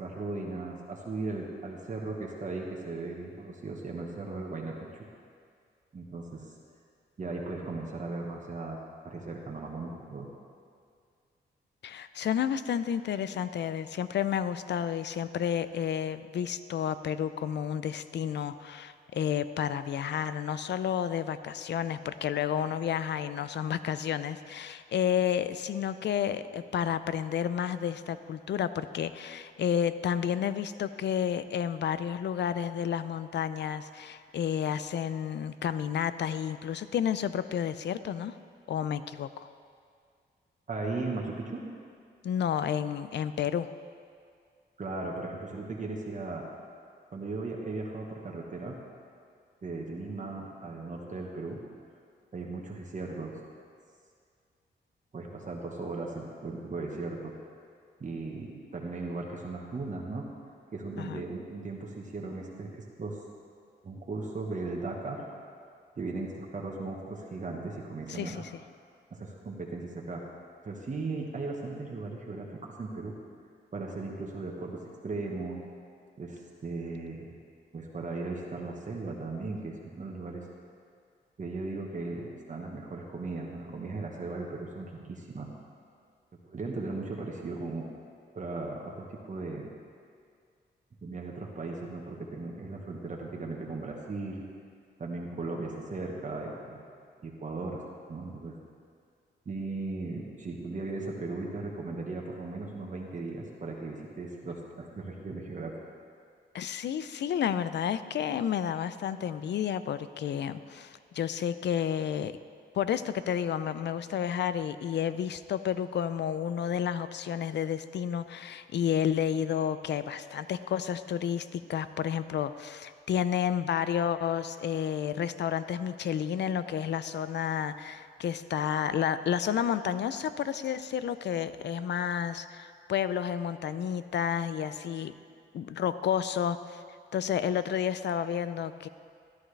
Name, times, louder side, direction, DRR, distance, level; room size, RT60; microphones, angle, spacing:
voice 1, 0.0-4.7 5.9-6.5 7.2-8.8 9.0-10.3 40.7-41.6 44.8-46.4 47.1-48.8 49.6-51.6 52.3-53.3 55.1-57.3 58.0-60.2 60.7-63.2 63.8-65.2 66.0-68.4 69.1-70.2 70.6-72.5 72.8-73.1 73.7-74.8 75.0-75.6 76.2-77.3 77.7-80.4 81.4-85.5 86.5-87.8 88.3-89.7 91.0-94.4 95.0-96.8 97.2-98.6 99.4-105.7, right 3 dB, 40° right, -1 dB, 1.2 m, -37 dB
voice 2, 11.8-38.4 38.7-39.5 42.2-43.7 61.0-61.2 68.1-68.5 106.5-112.3 112.7-135.1 135.5-136.8 137.1-138.9, left 9 dB, 70° left, 13 dB, 0.5 m, -31 dB
13.5 x 11.5 x 3.3 m, 2.2 s
cardioid pair, 100°, 19 cm